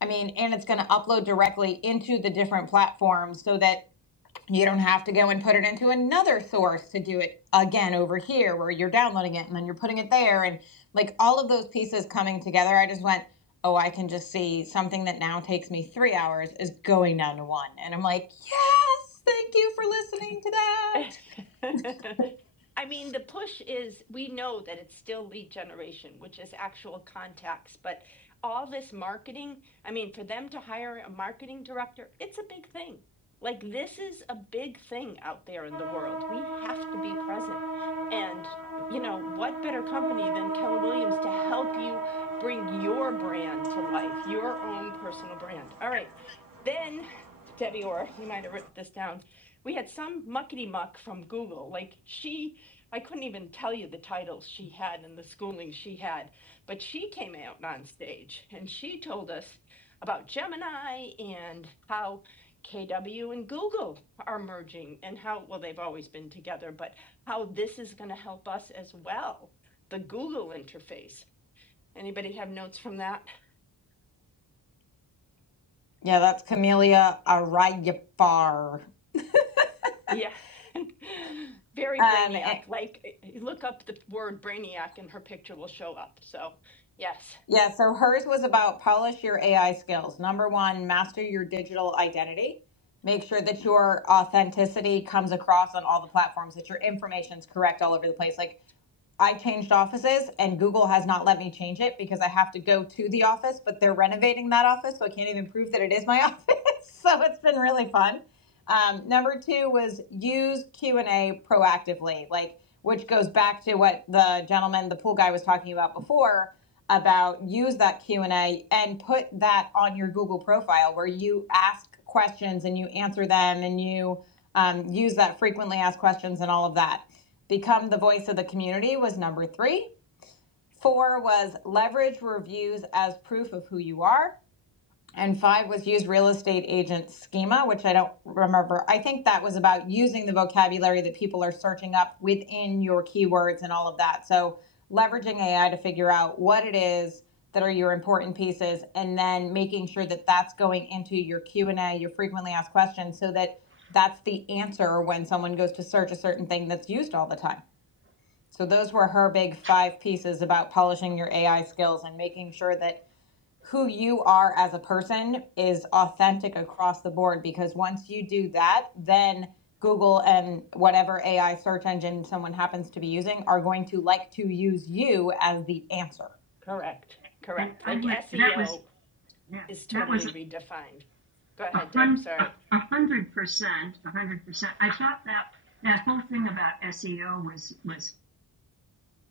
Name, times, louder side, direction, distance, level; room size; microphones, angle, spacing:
voice 1, 0.0-3.8 4.5-10.6 10.9-13.2 13.6-19.0 19.3-21.0 22.2-22.3 76.0-78.8 79.1-80.2 82.0-82.6 87.5-92.5 93.0-98.5 99.2-106.8 107.0-108.2 108.7-112.5 112.8-116.5 116.9-121.8 122.1-124.2 124.5-127.0 127.5-129.9 130.8-134.3 135.1-137.0 137.3-144.5 144.9-147.1 147.5-153.5 153.9-157.6 158.6-162.9 163.6-169.5 169.8-176.3, left 6 dB, 50° left, 0.8 m, -24 dB
voice 2, 20.9-22.1 22.8-33.0 33.4-38.5 38.9-46.4 46.6-47.3 47.6-64.0 64.3-69.4 69.9-71.2 71.6-73.4 80.1-83.7 84.1-87.4 176.6-178.8 179.7-181.0 181.6-182.5, left 1 dB, 5° left, 1.3 m, -38 dB
sound 1, 35.7-48.7, right 3 dB, 50° right, 1.7 m, -33 dB
voice 3, 177.6-178.8 179.5-180.3 181.7-185.4 185.8-188.2, right 2 dB, 30° right, 0.5 m, -28 dB
13.5 x 5.1 x 2.3 m
wide cardioid pair, 145°, 43 cm